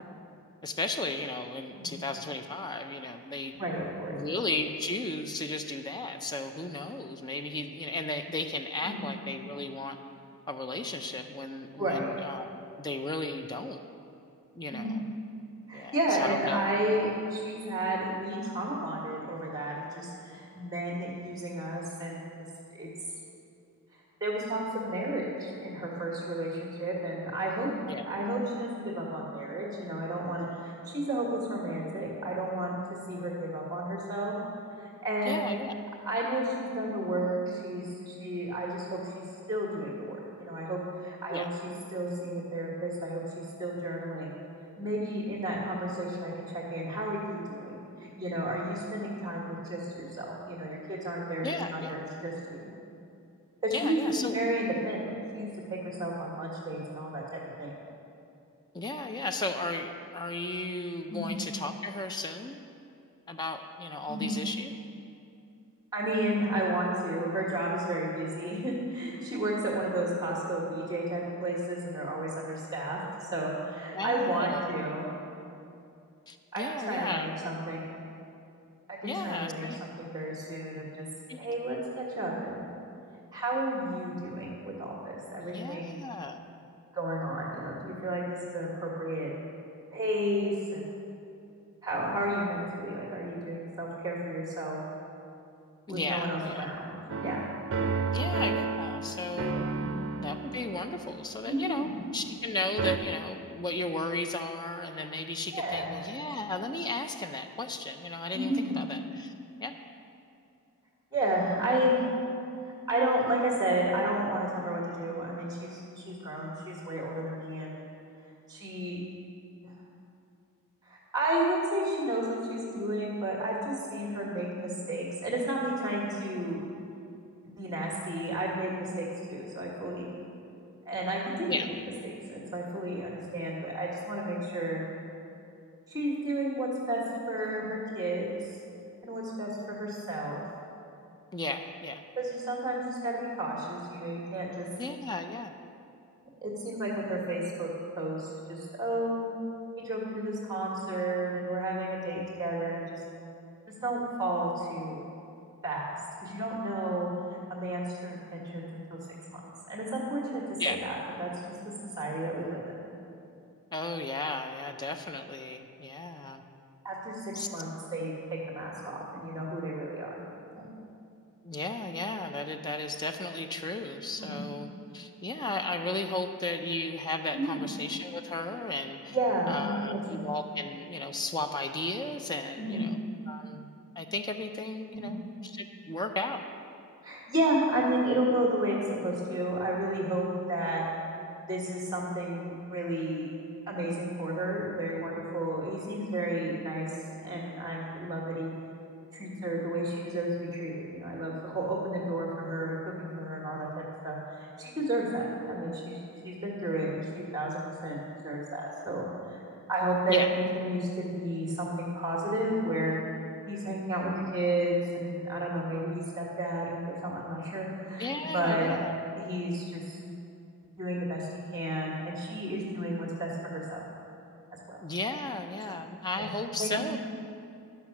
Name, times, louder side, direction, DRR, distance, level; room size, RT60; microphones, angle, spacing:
voice 1, 0.6-3.5 4.1-10.0 10.5-12.4 12.8-13.8 14.6-15.0 15.7-16.7 27.9-28.0 35.3-35.7 41.3-41.5 51.4-52.0 53.7-54.4 58.7-62.6 63.3-64.7 73.9-74.7 76.3-77.3 79.0-79.8 81.3-81.4 85.4-86.4 95.9-96.7 98.1-99.7 100.2-101.9 102.1-109.3 109.6-109.7 131.5-131.7 141.3-142.0 144.8-145.5 160.6-160.8 163.7-166.4 167.3-167.5 171.4-174.7 174.9-179.2 179.5-182.9 183.3-185.1 185.4-186.4 210.1-210.3 218.0-218.9 224.8-227.0, left 2 dB, 20° left, 7 dB, 0.5 m, -35 dB
voice 2, 3.5-4.2 8.8-9.0 11.7-12.1 14.7-14.9 15.7-22.3 22.8-22.9 24.2-27.7 28.0-32.8 33.1-34.4 34.8-35.5 36.1-39.1 39.5-44.3 44.8-52.7 53.6-57.8 61.1-61.3 64.1-64.3 65.9-75.1 76.5-77.9 78.9-81.1 81.4-82.7 83.3-86.0 86.9-89.3 89.9-90.8 91.8-94.8 95.9-97.5 99.8-100.0 101.4-102.0 105.5-105.9 108.3-108.8 111.1-112.1 112.6-117.8 118.5-119.0 119.6-119.7 120.9-126.6 127.4-130.1 130.8-131.6 132.0-134.8 135.9-137.0 137.3-138.3 139.0-140.4 142.1-144.7 146.4-147.7 148.0-149.3 149.8-153.0 153.8-155.0 155.6-156.0 156.2-157.1 157.5-159.0 159.3-159.4 159.7-161.3 162.0-162.9 166.8-168.1 168.5-170.2 170.6-170.7 174.2-174.4 177.3-177.6 179.1-180.3 182.6-182.9 184.9-185.1 187.0-190.8 191.5-193.3 193.7-196.9 197.2-198.5 199.1-208.0 208.2-209.4 209.7-213.0 213.5-218.8 219.2-220.0 220.8-223.8 224.5-224.8 226.2-226.3 226.6-227.0, right 1 dB, 15° right, -4 dB, 1.6 m, -32 dB
sound 1, 97.1-102.5 102.8-103.0, right 4 dB, 60° right, 0.5 m, -33 dB
12.0 x 5.6 x 7.1 m, 2.6 s
head